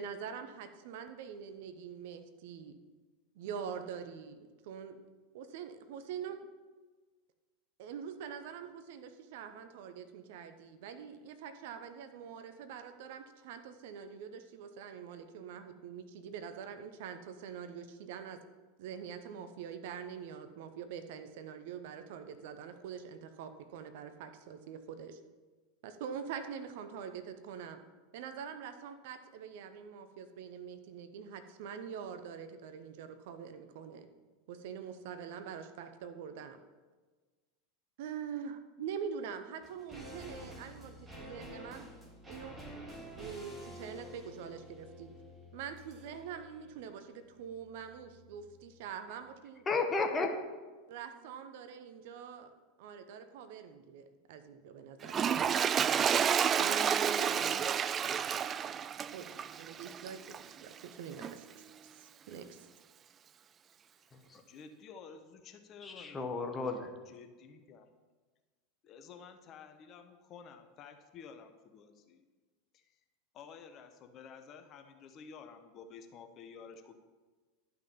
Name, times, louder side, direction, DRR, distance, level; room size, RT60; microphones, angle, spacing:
voice 1, 0.0-2.8 3.3-5.0 5.3-6.4 7.8-18.4 18.8-25.2 25.8-27.8 28.1-34.1 34.5-36.6 38.0-41.9 42.3-42.8 43.2-45.1 45.5-49.7 50.9-52.5 52.8-55.3 56.6-57.6 59.1-61.6 61.9-62.7, right 7 dB, 60° right, 9 dB, 0.8 m, -44 dB
sound 1, 39.6-49.0 49.2-49.3, equal, 15° right, 2.6 m, -50 dB
voice 2, 49.7-50.3 64.1-64.4 65.8-66.9, left 3 dB, 20° left, 4 dB, 1.4 m, -33 dB
Toilet flush, 55.0-60.5 61.2-61.3, right 8 dB, 30° right, 0.3 m, -30 dB
voice 3, 64.5-66.6 67.1-67.9 68.8-72.2 72.7-73.0 73.3-76.9, left 6 dB, 40° left, 7 dB, 1.0 m, -52 dB
11.5 x 5.8 x 5.6 m, 1.3 s
figure-of-eight pair, 80°, 0 cm